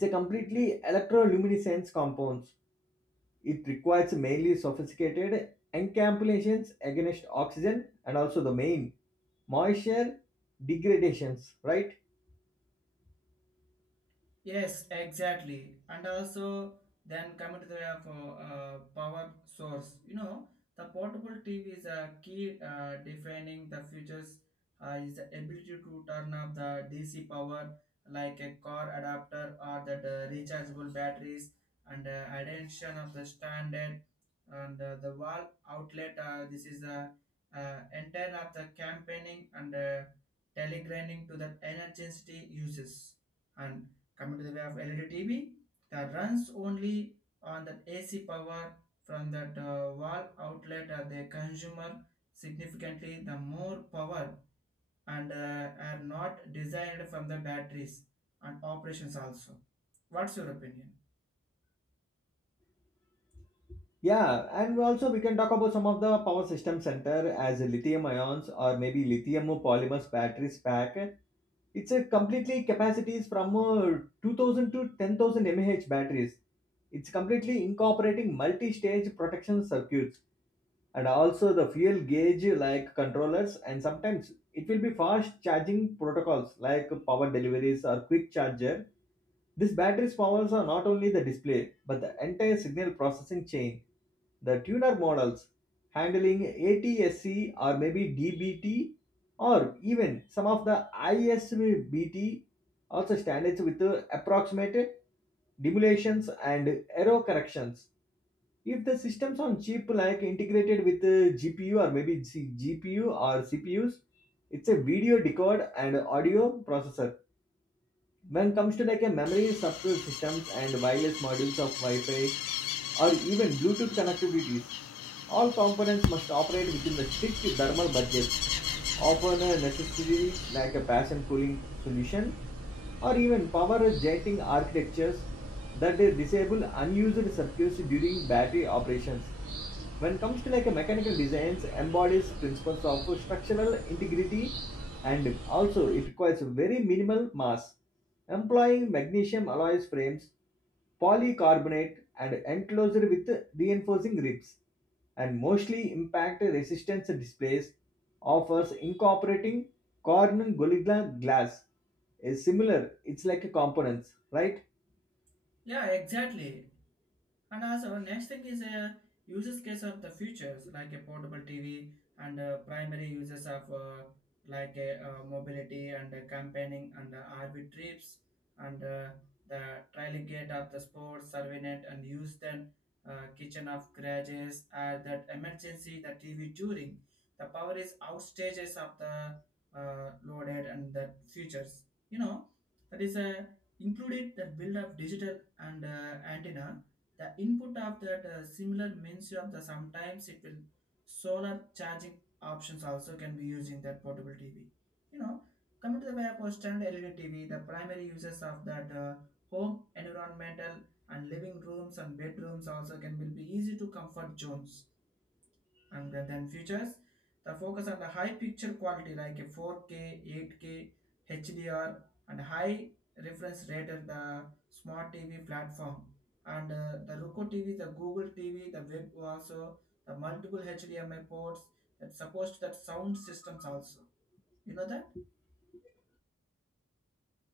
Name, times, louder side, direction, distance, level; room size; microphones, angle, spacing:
voice 1, 0.0-2.4 3.4-8.9 9.5-10.2 10.6-11.9 64.0-71.1 71.7-76.3 76.9-80.1 80.9-84.3 84.5-88.9 89.6-93.8 94.4-95.4 95.9-98.9 99.4-102.4 102.9-105.0 105.6-107.7 108.7-114.0 114.5-117.2 118.2-122.6 123.0-124.7 125.3-128.3 129.0-132.4 133.0-135.2 135.7-139.3 140.0-144.5 145.0-147.7 148.3-150.2 151.0-154.5 155.2-157.7 158.2-159.7 160.0-161.6 162.2-164.0 164.3-164.6, left 1 dB, 10° left, 0.3 m, -28 dB
voice 2, 14.4-24.4 24.8-31.5 31.9-34.0 34.5-37.1 37.5-40.2 40.6-43.1 43.6-45.6 45.9-47.2 47.4-52.1 52.4-54.5 55.1-58.0 58.4-59.6 60.1-61.0 165.6-166.8 167.5-169.0 169.3-178.1 178.6-182.7 183.0-187.0 187.4-189.4 189.7-191.8 192.1-192.5 192.9-196.9 197.2-200.7 201.1-204.7 205.1-205.5 205.8-209.3 209.5-214.8 215.9-217.0 217.4-220.9 221.3-226.2 226.4-229.8 230.1-231.7 232.0-234.0 234.7-235.1, right 1 dB, 25° right, 0.8 m, -40 dB
sound 1, 119.3-130.6, left 11 dB, 80° left, 0.3 m, -36 dB
sound 2, 126.5-146.1, right 1 dB, 80° right, 1.0 m, -40 dB
2.6 x 2.6 x 2.6 m
head